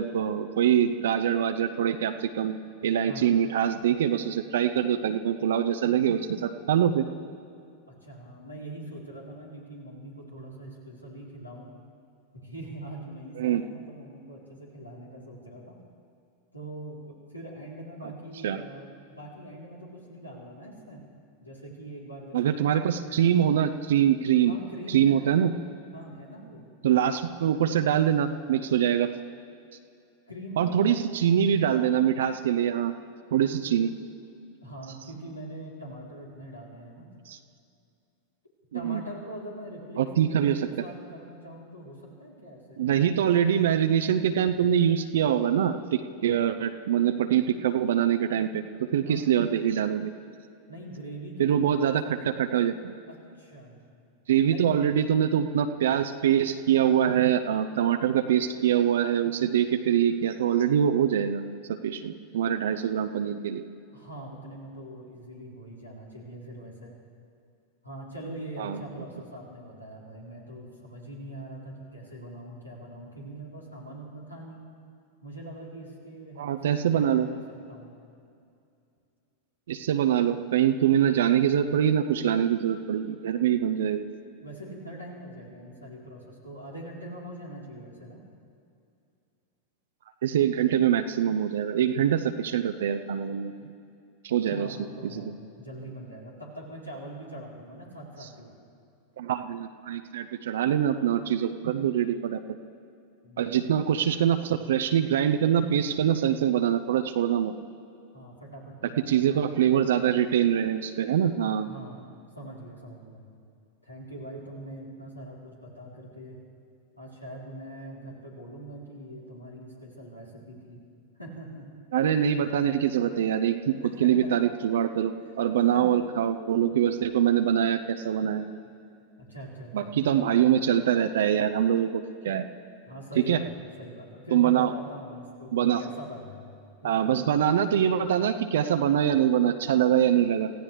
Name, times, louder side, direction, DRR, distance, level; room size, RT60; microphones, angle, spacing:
voice 1, 0.0-2.6 2.8-7.1 13.4-13.6 18.4-18.6 22.3-24.5 24.9-25.5 26.8-29.1 30.6-32.9 33.3-34.0 37.3-37.4 38.7-39.0 40.0-40.7 42.8-48.6 48.9-50.1 51.4-52.9 54.3-61.4 61.7-63.6 68.6-68.8 76.4-77.2 79.7-84.0 90.2-93.5 94.2-94.8 95.0-95.3 99.2-102.4 103.4-107.6 109.1-111.7 121.9-123.7 124.0-128.5 129.7-132.4 133.3-133.4 134.3-134.7 135.5-135.8 136.8-140.5, right 9 dB, 60° right, 7 dB, 0.6 m, -24 dB
voice 2, 3.1-3.4 7.9-11.7 12.3-15.8 16.5-21.0 21.4-22.7 24.4-25.3 25.9-26.6 30.3-31.0 34.6-37.1 38.7-42.8 48.9-49.2 50.7-52.2 53.1-53.9 54.5-54.7 63.9-67.0 67.8-74.7 75.2-78.0 84.4-88.2 94.5-98.6 103.2-103.8 108.1-109.4 111.7-112.0 112.4-113.3 113.8-116.4 117.0-120.8 121.2-121.7 123.8-124.4 125.7-125.9 129.2-130.2 132.9-133.5 133.8-136.4 136.8-137.1, right 1 dB, 85° left, -4 dB, 3.5 m, -42 dB
28.5 x 15.5 x 3.3 m, 2.4 s
figure-of-eight pair, 90°, 0 cm